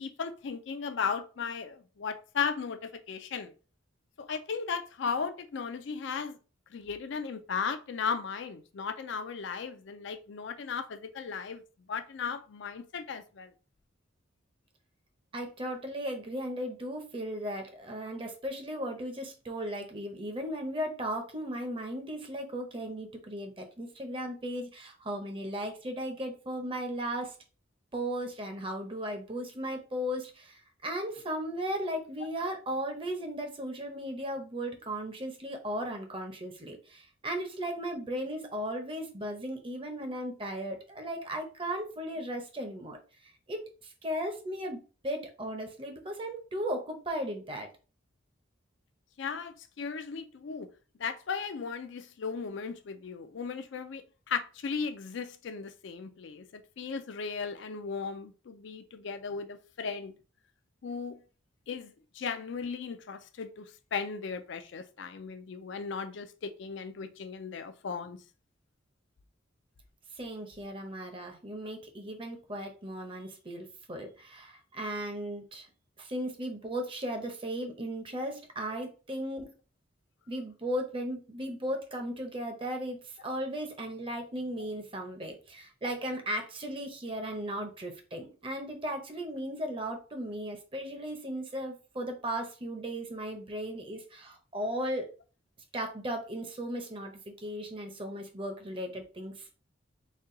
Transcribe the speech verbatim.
keeps on thinking about my WhatsApp notification. So I think that's how technology has created an impact in our minds, not in our lives, and like not in our physical lives, but in our mindset as well. I totally agree, and I do feel that, uh, and especially what you just told. Like, we, even when we are talking, my mind is like, okay, I need to create that Instagram page. How many likes did I get for my last post, and how do I boost my post? And somewhere, like, we are always in that social media world, consciously or unconsciously. And it's like my brain is always buzzing, even when I'm tired. Like, I can't fully rest anymore. It scares me a bit, honestly, because I'm too occupied in that. Yeah, it scares me too. That's why I want these slow moments with you, moments where we actually exist in the same place. It feels real and warm to be together with a friend who is genuinely interested to spend their precious time with you and not just ticking and twitching in their phones. Same here, Amara. You make even quiet moments feel full. And since we both share the same interest, I think we both when we both come together, it's always enlightening me in some way, like I'm actually here and not drifting, and it actually means a lot to me, especially since uh, for the past few days my brain is all stuck up in so much notification and so much work related things.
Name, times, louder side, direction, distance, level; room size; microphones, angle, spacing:
voice 1, 0.0-3.5 4.2-6.4 6.7-11.6 11.9-13.5 49.2-50.7 51.0-56.5 56.8-60.1 60.8-61.2 61.7-68.2, left 6 dB, 60° left, 0.4 m, -36 dB
voice 2, 15.3-27.4 27.9-43.0 43.2-47.7 70.1-75.7 76.0-79.6 80.3-95.1 95.7-99.5, equal, 25° right, 0.7 m, -36 dB
4.1 x 2.3 x 3.7 m
head